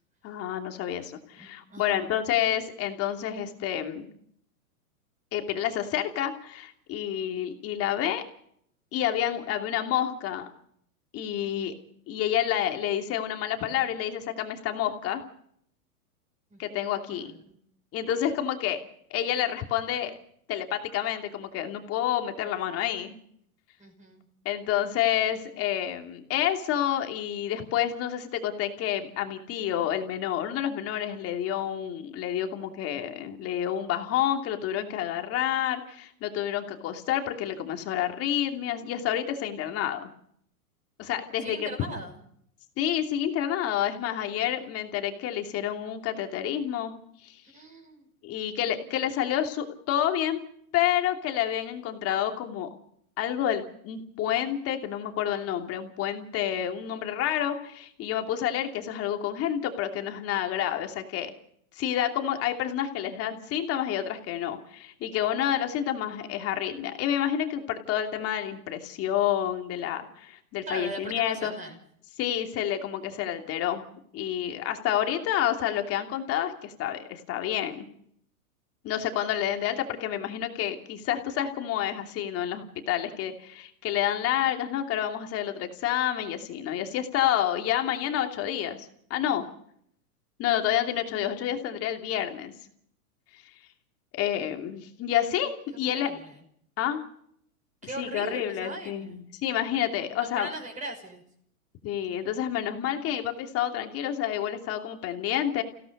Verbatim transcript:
Ah, no sabía eso. Bueno, Ujú. entonces, entonces, este, eh, Pirela se acerca y, y la ve y había, había una mosca y, y ella la- le dice una mala palabra y le dice, sácame esta mosca que tengo aquí. Y entonces como que ella le responde telepáticamente, como que no puedo meter la mano ahí. Ujú. Entonces, em, eso, y después no sé si te conté que a mi tío, el menor, uno de los menores, le dio un, le dio como que, le dio un bajón, que lo tuvieron que agarrar, lo tuvieron que acostar porque le comenzó a dar arritmias, y hasta ahorita está internado. O sea, desde ¿Sigue que, internada? sí, sigue internado. Es más, ayer me enteré que le hicieron un cateterismo Mm. y que le, que le salió su- todo bien, pero que le habían encontrado como algo del un puente, que no me acuerdo el nombre, un puente, un nombre raro, y yo me puse a leer que eso es algo congénito, pero que no es nada grave, o sea que sí da como, hay personas que les dan síntomas y otras que no, y que uno de los síntomas es arritmia, y me imagino que por todo el tema de la impresión, de la, del Claro, de parte fallecimiento, emocional. sí, se le como que se le alteró, y hasta ahorita, o sea, lo que han contado es que está, está bien. No sé cuándo le den de alta, porque me imagino que quizás tú sabes cómo es así, ¿no? En los hospitales, que, que le dan largas, ¿no? Que ahora vamos a hacer el otro examen y así, ¿no? Y así ha estado ya mañana ocho días. Ah, no. No, no, todavía no tiene ocho días. Ocho días tendría el viernes. Eh, y así, Qué y él, horrible. ah, Qué sí, qué horrible esa horrible, sí. vaina. Sí, imagínate, o sea, Doctora, las desgracias. sí, entonces menos mal que mi papi ha estado tranquilo, o sea, igual he estado como pendiente.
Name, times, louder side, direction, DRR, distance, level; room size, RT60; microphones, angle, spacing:
voice 1, 0.2-4.1 5.3-8.2 8.9-10.5 11.1-11.7 12.1-15.2 16.6-17.3 17.9-18.8 19.1-20.1 20.5-23.1 24.4-40.1 41.0-41.7 42.8-46.9 47.2-47.4 48.2-50.4 50.7-52.7 53.2-61.3 61.7-71.5 72.2-73.9 74.1-77.9 78.8-89.5 90.4-92.5 94.1-96.1 96.8-97.0 98.0-100.5 101.8-105.6, left 11 dB, 30° left, 4 dB, 2.8 m, -29 dB
voice 2, 1.4-2.1 16.5-17.6 23.8-24.2 41.4-42.2 47.5-48.1 70.7-71.8 95.8-96.3 97.8-99.2 100.2-101.2, right 1 dB, 15° right, 4 dB, 5.8 m, -39 dB
28.5 x 16.5 x 5.4 m, 0.67 s
hypercardioid pair, 130°, 43 cm